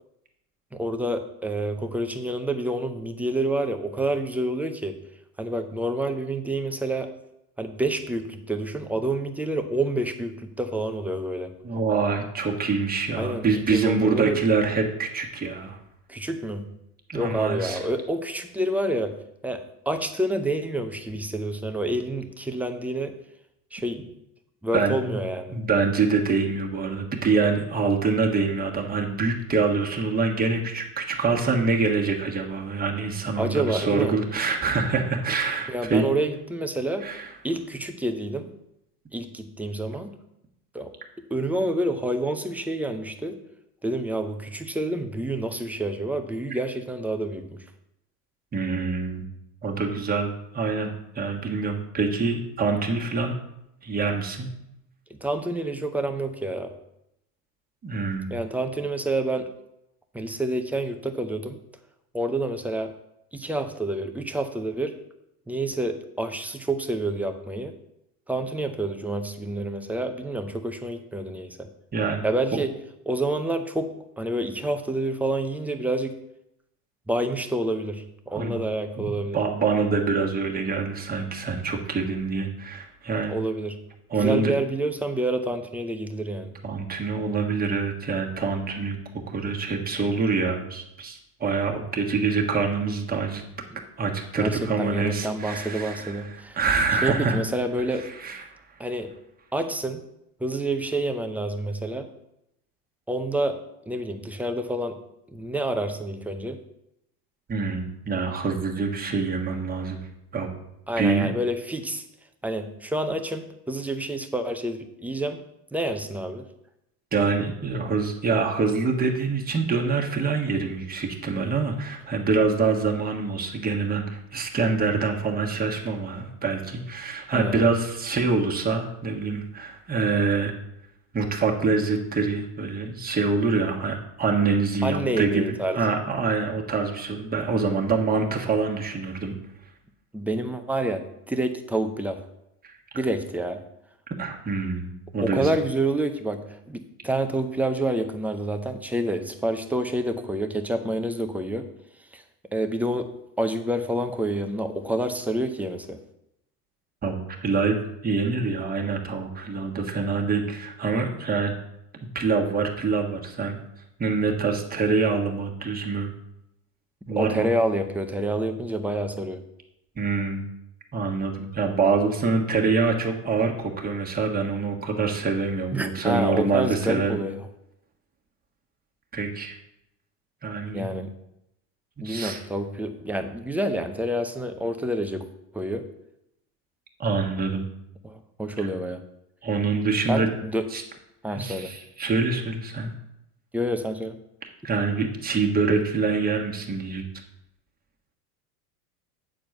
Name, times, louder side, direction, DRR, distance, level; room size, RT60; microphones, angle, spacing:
voice 1, 0.7-5.0 5.4-7.1 7.6-11.5 13.2-14.4 16.1-16.7 17.1-19.2 19.4-23.1 23.7-24.1 24.6-25.6 33.4-34.2 35.7-37.1 37.4-38.5 39.1-40.2 40.7-40.9 41.3-43.4 43.8-47.6 55.1-56.7 58.3-59.5 60.1-61.6 62.1-62.9 63.3-65.0 65.5-67.7 68.3-71.7 72.2-72.8 73.1-76.2 77.1-79.4 83.3-83.8 84.1-86.5 93.7-93.8 94.4-96.6 97.0-98.0 98.8-99.1 99.5-100.0 100.4-102.1 103.1-103.6 103.9-105.0 105.3-106.6 110.9-112.0 112.4-115.4 115.7-116.4 127.3-127.7 134.8-135.9 140.1-142.2 143.0-143.6 145.2-151.7 152.1-152.2 152.5-153.1 153.4-156.0 167.1-169.4 175.7-177.4 180.7-181.1 182.0-185.2 185.5-185.9 188.0-189.0 190.1-190.6 191.2-191.7 193.5-194.2, right 1 dB, 5° right, 6 dB, 0.6 m, -28 dB
voice 2, 11.6-15.8 17.1-17.8 24.7-25.2 25.5-36.1 37.0-37.3 48.5-49.2 49.6-53.3 53.8-54.5 57.8-58.3 71.9-72.2 78.3-78.6 79.0-79.1 79.3-83.4 84.1-84.5 86.6-93.4 94.0-97.4 98.0-98.4 107.5-110.0 110.3-110.5 111.0-111.3 117.1-130.5 131.1-139.3 142.6-142.8 144.2-145.5 157.0-157.8 158.0-161.5 162.1-163.6 164.0-166.1 167.1-167.5 170.0-170.4 170.9-177.2 179.1-179.6 180.4-180.9 182.0-182.4 187.0-187.6 188.6-188.7 189.4-190.3 190.7-190.8 191.3-192.9 194.6-197.0, right 4 dB, 20° right, 1 dB, 1.5 m, -25 dB
8.8 x 4.4 x 6.5 m, 0.82 s
supercardioid pair, 115°, 47 cm